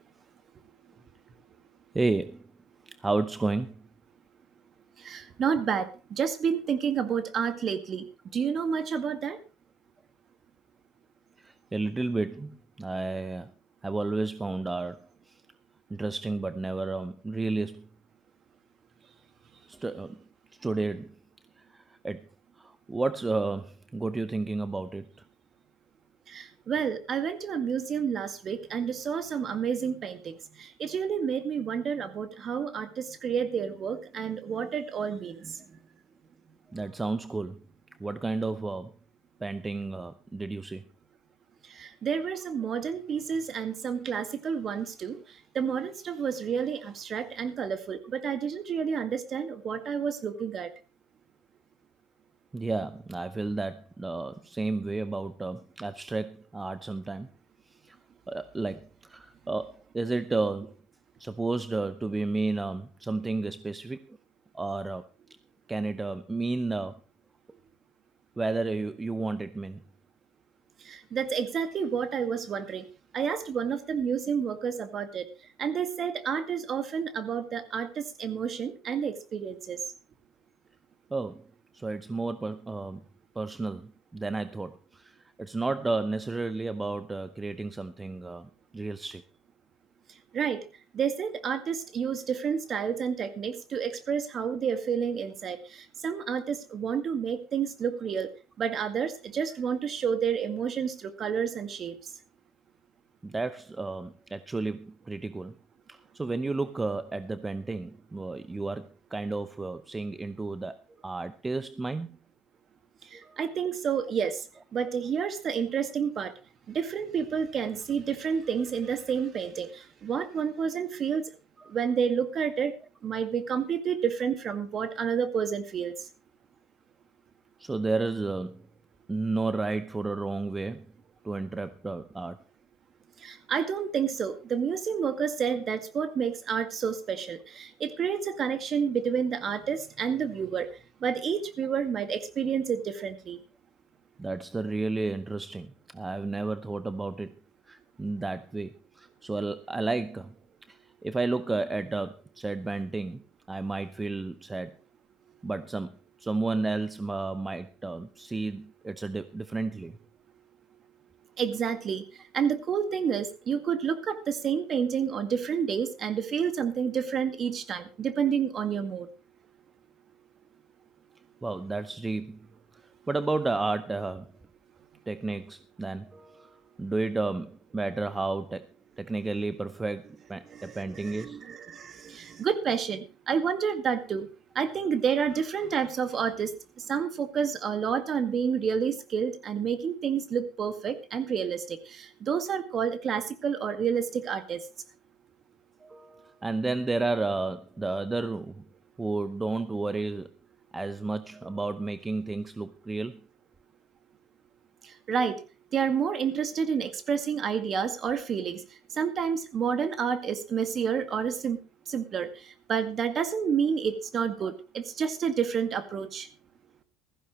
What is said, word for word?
Hey, how it's going? Not bad. Just been thinking about art lately. Do you know much about that? A little bit. I have always found art interesting, but never um, really st- uh, studied it. What's uh, got you thinking about it? Well, I went to a museum last week and saw some amazing paintings. It really made me wonder about how artists create their work and what it all means. That sounds cool. What kind of uh, painting uh, did you see? There were some modern pieces and some classical ones too. The modern stuff was really abstract and colorful, but I didn't really understand what I was looking at. Yeah, I feel that uh, same way about uh, abstract art sometime. Uh, like, uh, is it uh, supposed uh, to be mean um, something specific, or uh, can it uh, mean uh, whether you, you want it mean? That's exactly what I was wondering. I asked one of the museum workers about it, and they said art is often about the artist's emotion and experiences. Oh, so it's more per, uh, personal than I thought. It's not uh, necessarily about uh, creating something uh, realistic. Right, they said artists use different styles and techniques to express how they are feeling inside. Some artists want to make things look real, but others just want to show their emotions through colors and shapes. That's um, actually pretty cool. So when you look uh, at the painting, uh, you are kind of uh, seeing into the artist mind. I think so, yes. But here's the interesting part. Different people can see different things in the same painting. What one person feels when they look at it might be completely different from what another person feels. So there is uh, no right or a wrong way to interpret uh, art. I don't think so. The museum worker said that's what makes art so special. It creates a connection between the artist and the viewer, but each viewer might experience it differently. That's the really interesting. I've never thought about it that way. So I'll, I like uh, if I look uh, at a sad painting, I might feel sad, but some someone else uh, might uh, see it's a di- differently. Exactly. And the cool thing is, you could look at the same painting on different days and feel something different each time, depending on your mood. Wow, that's deep. What about the art uh, techniques then? Do it um, matter how te- technically perfect pa- a painting is? Good question. I wondered that too. I think there are different types of artists. Some focus a lot on being really skilled and making things look perfect and realistic. Those are called classical or realistic artists. And then there are uh, the other who don't worry as much about making things look real. Right, they are more interested in expressing ideas or feelings. Sometimes modern art is messier or sim- simpler, but that doesn't mean it's not good. It's just a different approach.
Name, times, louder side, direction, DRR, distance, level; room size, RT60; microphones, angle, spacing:
voice 1, 1.9-2.4 3.0-3.8 11.4-13.5 13.8-15.3 15.9-17.9 19.7-20.2 20.6-21.1 21.7-22.2 22.6-25.1 36.7-37.6 38.0-38.9 39.4-40.8 52.5-57.3 57.8-58.0 58.3-60.7 61.2-64.1 64.5-65.0 65.7-66.9 68.4-69.8 81.1-81.5 81.7-83.0 83.4-89.2 103.2-105.6 105.9-110.8 111.0-112.1 113.2-113.4 121.6-121.7 127.6-128.6 129.1-130.9 131.2-132.4 144.2-147.3 147.7-150.3 150.7-153.2 153.5-154.8 155.4-159.9 171.4-172.4 173.1-174.3 175.1-178.7 179.0-181.4 195.8-198.6 199.0-200.3 200.7-203.2 214.4-214.5, right 3 dB, 15° right, 13 dB, 0.8 m, -32 dB
voice 2, 5.0-8.1 8.3-9.4 26.3-35.6 41.8-45.2 45.6-50.7 70.9-72.8 73.1-75.3 75.6-79.8 90.3-90.6 90.9-95.6 96.0-98.3 98.6-101.9 113.1-114.4 114.7-116.3 116.7-121.3 121.7-122.7 123.0-125.9 133.2-140.7 141.0-143.4 161.4-162.0 162.3-169.1 180.5-184.3 184.6-186.5 186.9-194.6 205.1-205.4 205.7-208.6 209.0-211.6 211.9-212.3 212.7-216.3, right 7 dB, 45° right, 10 dB, 1.9 m, -29 dB
16.0 x 14.5 x 3.2 m, 0.31 s
hypercardioid pair, 80°, 0 cm